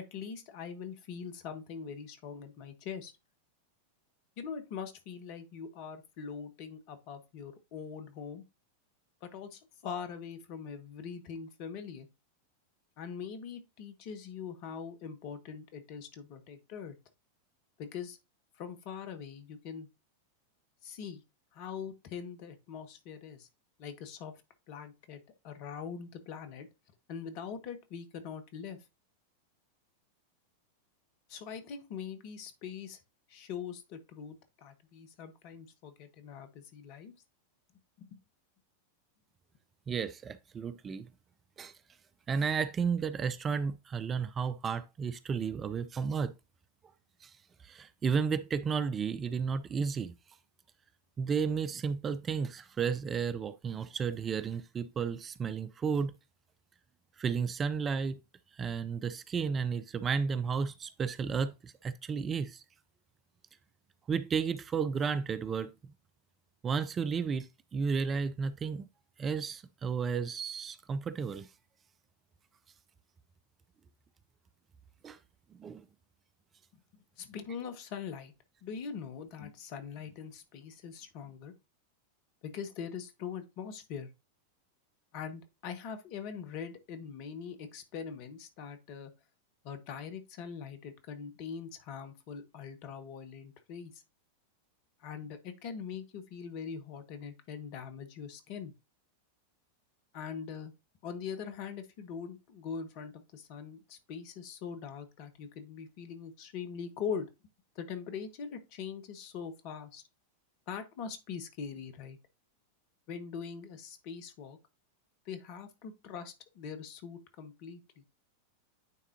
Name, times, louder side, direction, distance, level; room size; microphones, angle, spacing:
voice 1, 0.0-3.1 4.4-8.4 9.2-12.1 13.0-16.9 17.8-18.2 18.6-19.9 20.8-21.2 21.5-23.5 23.8-24.3 24.7-26.7 27.1-28.8 31.3-33.0 33.3-37.1 38.0-38.1 76.7-76.8 77.2-78.3 78.6-81.5 82.4-84.1 85.1-89.1 89.6-94.0 95.0-98.7 100.1-100.7 101.0-107.3 107.7-110.0 110.7-112.2 113.1-114.6 115.2-117.8, left 6 dB, 45° left, 1.1 m, -42 dB
voice 2, 39.9-41.1 41.6-41.7 42.3-46.3 47.2-47.3 47.6-50.1 51.2-56.1 57.2-58.2 58.6-62.6 64.1-65.7 66.6-68.9 69.2-71.5 75.0-75.2 75.6-75.8, right 6 dB, 20° right, 0.4 m, -33 dB
9.3 x 3.7 x 2.7 m
figure-of-eight pair, 90°, 0 cm